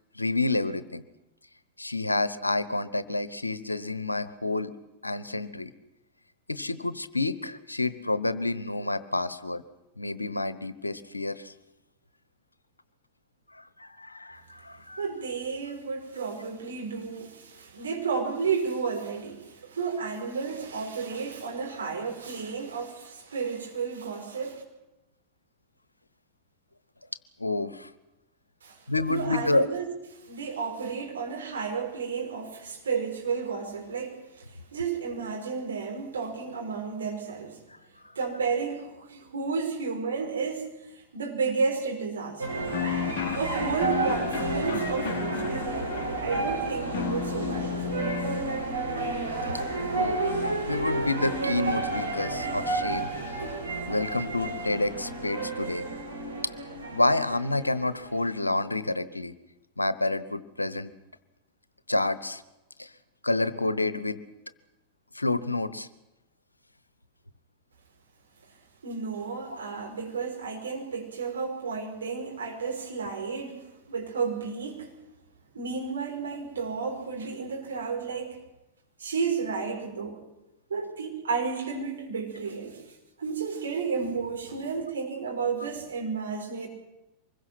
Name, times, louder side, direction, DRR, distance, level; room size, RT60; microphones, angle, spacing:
voice 1, 0.1-1.0 1.8-4.7 5.0-5.7 6.5-9.6 10.0-11.5 13.5-15.0 27.4-27.9 28.9-29.7 49.4-49.6 49.9-50.4 50.7-53.4 53.8-55.9 56.9-59.3 59.8-60.9 61.9-62.4 62.8-62.9 63.2-64.2 65.1-65.9, left 2 dB, 85° left, 15 dB, 1.0 m, -29 dB
voice 2, 15.0-24.6 28.6-28.8 29.1-29.9 30.2-37.6 38.1-42.7 43.3-45.7 46.2-47.9 68.8-74.9 75.5-78.4 79.0-80.2 80.7-82.8 83.2-86.7, right 5 dB, 70° right, 0 dB, 6.0 m, -32 dB
sound 1, 42.4-58.5, right 3 dB, 85° right, 4.9 m, -31 dB
sound 2, 42.7-48.4, left 10 dB, 50° left, 1.0 m, -33 dB
24.5 x 21.5 x 6.2 m, 0.97 s
figure-of-eight pair, 90°, 0 cm